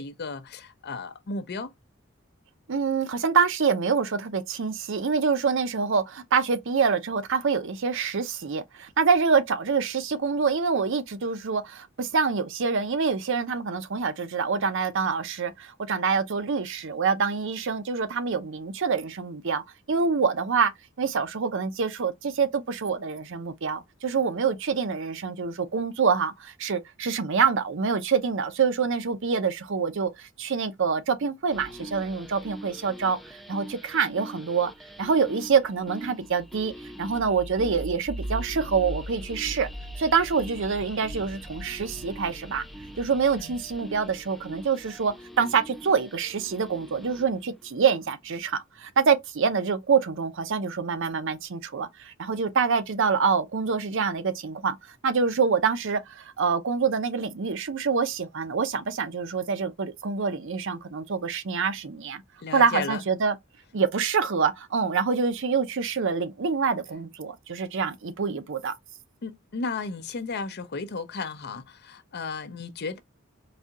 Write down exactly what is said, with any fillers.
一个，呃，目标？嗯，好像当时也没有说特别清晰。因为就是说那时候大学毕业了之后，他会有一些实习。那在这个找这个实习工作因为我一直就是说不像有些人因为有些人他们可能从小就知道，我长大要当老师，我长大要做律师，我要当医生，就是说他们有明确的人生目标。因为我的话，因为小时候可能接触这些都不是我的人生目标，就是我没有确定的人生，就是说工作哈，是是什么样的，我没有确定的。所以说那时候毕业的时候，我就去那个招聘会嘛，学校的那种招聘会校招，然后去看，有很多。然后有一些可能门槛比较低，然后呢，我觉得也也是比较适合我，我可以去试。所以当时我就觉得应该是就是从实习开始吧，就是说没有清晰目标的时候，可能就是说当下去做一个实习的工作，就是说你去体验一下职场。那在体验的这个过程中，好像就是说慢慢慢慢清楚了，然后就大概知道了，哦，工作是这样的一个情况。那就是说我当时，呃，工作的那个领域是不是我喜欢的，我想不想就是说在这个工作领域上可能做个十年、二十年。后来好像了解了。觉得也不适合，嗯，然后就去又去试了另另外的工作，就是这样一步一步的。嗯，那你现在要是回头看哈，呃，你觉得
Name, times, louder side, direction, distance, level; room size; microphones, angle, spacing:
voice 1, 0.0-1.7 43.4-43.6 62.4-63.0 69.2-73.0, left 4 dB, 50° left, 0.6 m, -34 dB
voice 2, 2.7-19.6 19.9-20.7 21.0-33.2 33.5-34.7 35.0-36.7 37.0-39.7 40.0-42.6 43.0-54.8 55.0-62.2 62.5-63.3 63.7-68.7, right 5 dB, 65° right, 0.6 m, -26 dB
sound 1, 31.5-47.4, right 1 dB, ahead, 0.3 m, -41 dB
4.0 x 2.7 x 2.4 m
head